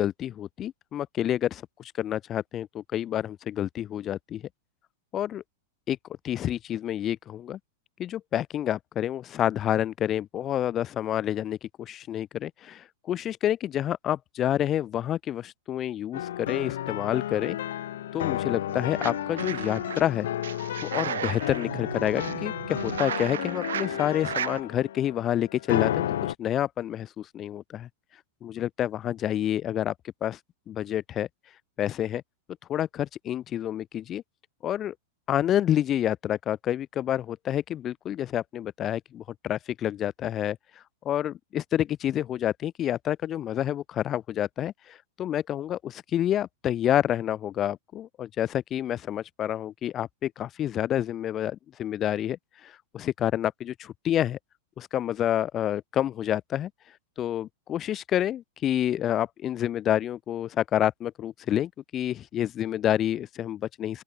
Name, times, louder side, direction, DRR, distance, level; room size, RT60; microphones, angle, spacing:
voice 1, 0.0-4.5 5.1-5.4 5.9-6.0 6.2-7.6 8.0-17.6 18.1-20.3 20.8-29.9 30.2-30.4 30.7-32.2 32.7-34.2 34.6-34.9 35.3-54.4 54.8-64.0, left 11 dB, 30° left, 1.2 m, -29 dB
sound 1, 16.1-26.3, left 12 dB, 75° left, 1.7 m, -32 dB
sound 2, 18.7-20.0 20.4-24.6, right 9 dB, 90° right, 2.2 m, -35 dB
open air
supercardioid pair, 140°, 0 cm